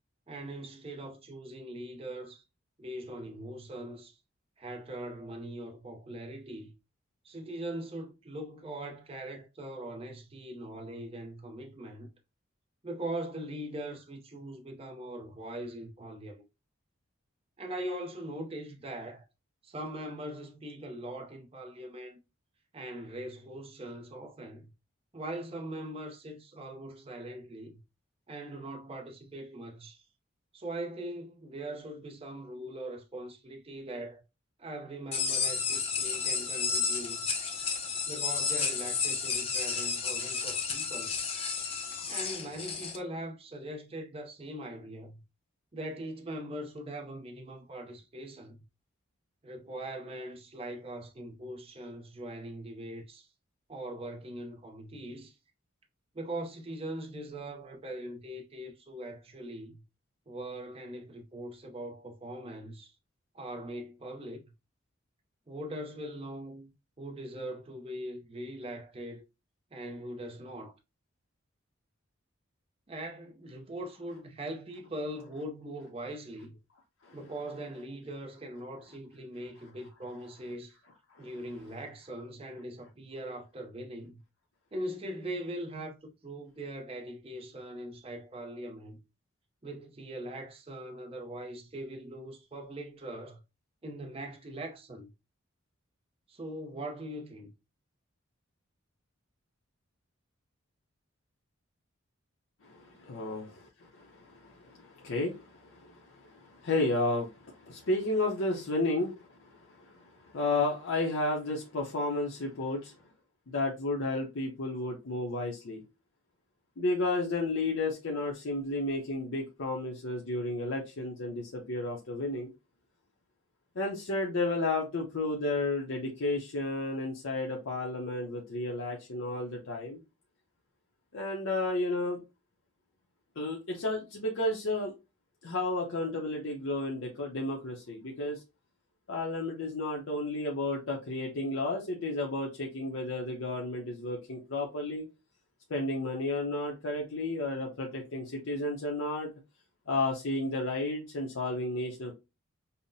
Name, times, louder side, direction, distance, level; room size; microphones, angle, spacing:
voice 1, 0.3-2.4 2.8-4.2 4.6-6.7 7.2-12.1 12.8-16.4 17.6-19.2 19.6-22.2 22.7-24.7 25.1-27.8 28.3-30.0 30.5-34.2 34.6-37.3 38.1-41.1 42.1-45.2 45.7-48.6 49.4-53.3 53.7-55.4 56.1-59.8 60.3-62.9 63.3-64.4 65.5-69.2 69.7-70.7 72.9-76.5 77.1-80.8 81.2-84.2 84.7-89.0 89.6-93.4 93.8-95.1 96.3-97.5, right 1 dB, 25° right, 0.5 m, -41 dB
sound 1, 35.1-43.0, left 5 dB, 30° left, 0.6 m, -32 dB
voice 2, 102.6-113.0 113.5-115.8 116.8-122.5 123.8-130.0 131.1-132.2 133.4-134.9 135.4-138.4 139.1-145.0 145.7-149.3 149.9-152.1, left 2 dB, 75° left, 0.7 m, -32 dB
5.5 x 2.1 x 2.6 m
head